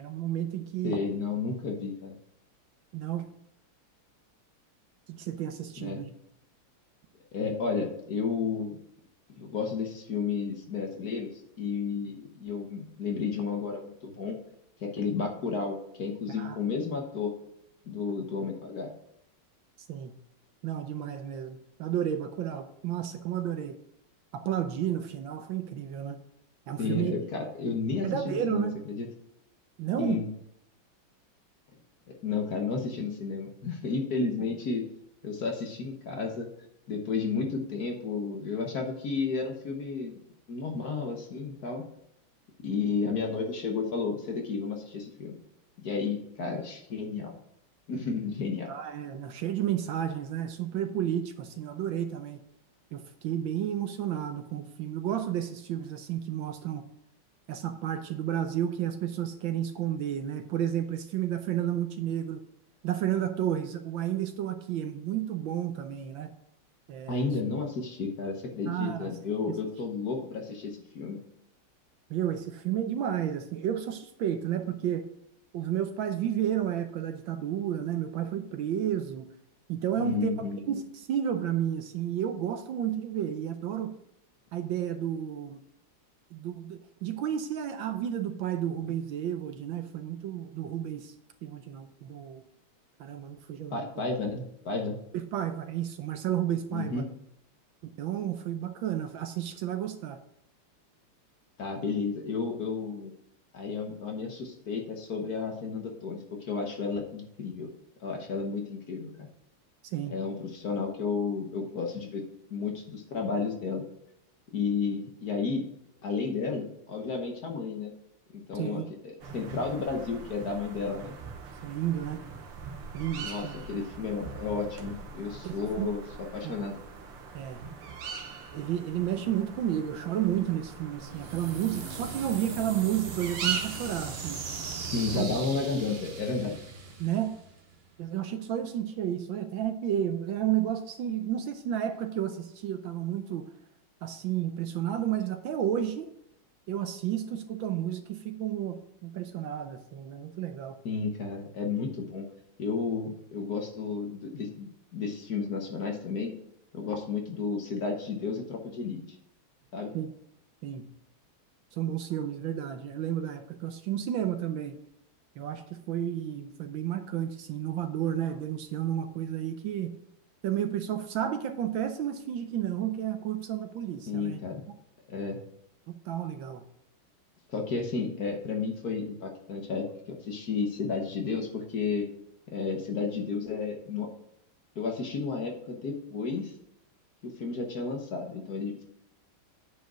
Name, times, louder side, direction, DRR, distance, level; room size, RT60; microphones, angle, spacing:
voice 1, 0.0-1.0 2.9-3.2 5.1-6.1 16.4-16.6 19.9-20.1 20.6-23.8 24.3-26.2 26.7-27.1 28.0-28.8 29.8-30.2 48.7-52.4 52.9-56.8 57.5-62.4 62.8-66.3 66.9-67.3 68.7-69.1 72.1-75.1 75.5-79.3 79.7-83.9 84.5-85.6 86.3-91.1 91.4-92.4 93.0-94.0 95.1-97.0 98.0-100.2 109.8-110.2 118.5-118.9 121.6-122.2 122.9-123.5 125.4-125.9 126.4-126.5 127.3-127.6 128.5-134.4 135.2-135.3 137.0-137.4 138.0-143.5 144.0-146.1 146.7-150.8 159.9-160.1 160.6-160.9 161.7-164.8 165.4-169.9 170.4-174.4 176.1-176.6, right 10 dB, 70° right, 7 dB, 1.4 m, -31 dB
voice 2, 0.8-2.2 5.8-6.0 7.3-8.8 9.4-11.3 11.6-14.4 14.8-17.3 17.9-18.9 26.8-29.1 30.0-30.3 32.2-34.8 35.2-36.5 36.9-40.2 40.5-41.9 42.6-45.4 45.8-47.3 47.9-48.7 67.1-71.2 80.0-80.6 93.7-95.0 96.7-97.1 101.6-103.1 103.5-107.7 108.0-109.3 110.1-112.2 112.5-113.8 114.5-115.7 116.0-117.9 118.3-121.2 123.2-126.0 126.3-126.7 134.9-136.6 150.8-152.3 152.6-156.3 156.7-159.0 159.7-159.9 174.1-174.6 175.1-175.4 177.5-182.0 182.5-184.1 184.7-186.5 187.2-188.8, left 4 dB, 50° left, 2 dB, 1.5 m, -32 dB
sound 1, 119.2-135.2, right 6 dB, 90° right, 2.0 m, -41 dB
sound 2, 131.0-137.9, right 5 dB, 50° right, 0.7 m, -39 dB
9.3 x 4.8 x 6.2 m, 0.77 s
omnidirectional pair, 2.4 m